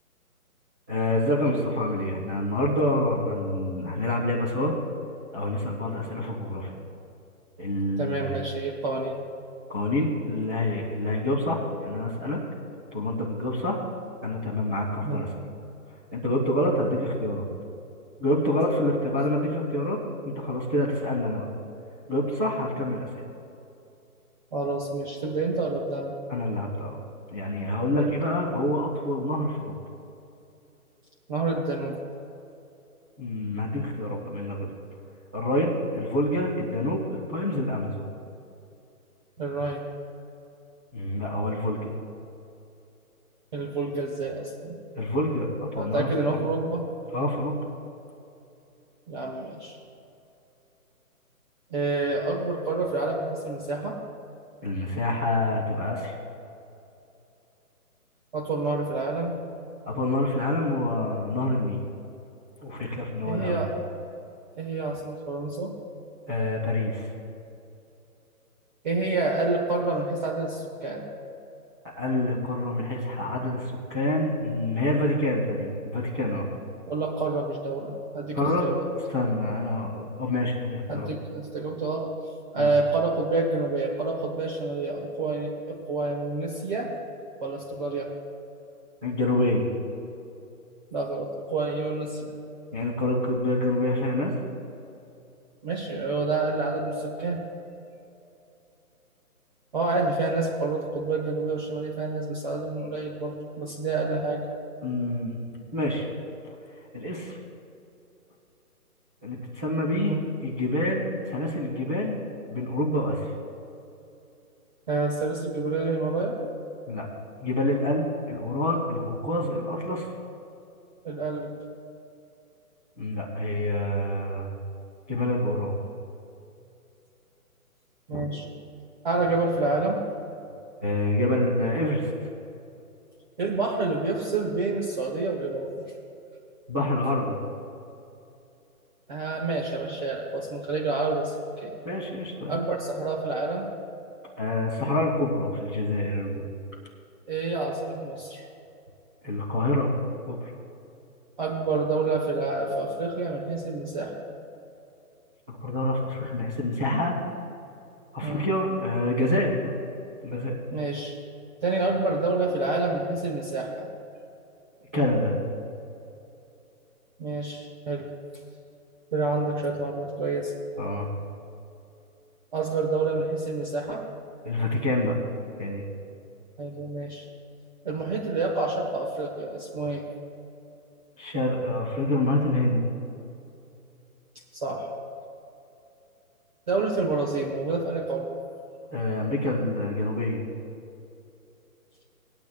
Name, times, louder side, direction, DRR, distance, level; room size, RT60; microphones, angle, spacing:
voice 1, 0.9-4.7 5.3-6.7 7.6-8.3 9.7-12.4 12.9-13.8 14.2-15.3 16.1-17.5 18.2-20.0 20.2-21.4 22.1-23.3 26.3-27.0 27.3-29.7 33.2-34.7 35.3-38.1 40.9-41.9 44.9-46.5 47.1-47.6 54.6-56.2 59.8-61.8 62.6-63.6 66.3-67.1 71.9-76.5 78.3-78.7 79.1-81.1 82.6-82.7 89.0-89.7 92.7-94.4 104.8-105.4 105.7-106.1 106.9-107.4 109.2-112.2 112.5-113.3 116.9-117.1 117.4-120.1 123.0-124.5 125.1-125.8 128.1-128.3 130.8-132.1 136.7-137.4 141.8-142.6 144.4-146.4 149.2-149.9 150.2-150.5 155.6-157.2 158.1-159.7 160.2-160.5 164.9-165.4 170.8-171.1 174.4-175.2 175.6-175.8 181.2-182.9 188.9-190.5, left 1 dB, 10° right, -9 dB, 1.0 m, -27 dB
voice 2, 8.0-9.2 15.0-15.3 18.8-18.9 24.5-26.1 28.0-28.1 31.3-32.0 39.4-39.9 43.5-44.8 45.7-46.8 49.1-49.7 51.7-54.0 58.3-59.4 63.2-63.7 64.6-65.7 68.8-71.1 76.9-78.9 80.9-82.1 82.5-86.9 87.4-88.1 90.9-92.3 95.6-97.4 99.7-104.4 110.0-110.2 114.9-116.4 121.0-121.5 128.1-128.5 129.0-130.0 133.4-135.8 139.1-141.7 142.5-143.7 147.3-148.4 151.4-154.2 158.2-158.5 160.7-161.2 161.6-163.9 167.2-168.1 169.1-170.5 172.5-174.0 176.6-177.2 177.8-180.0 184.5-184.9 186.7-188.4, right 3 dB, 30° right, -2 dB, 1.3 m, -28 dB
20.0 x 10.5 x 2.4 m, 2.7 s
hypercardioid pair, 165°, 45 cm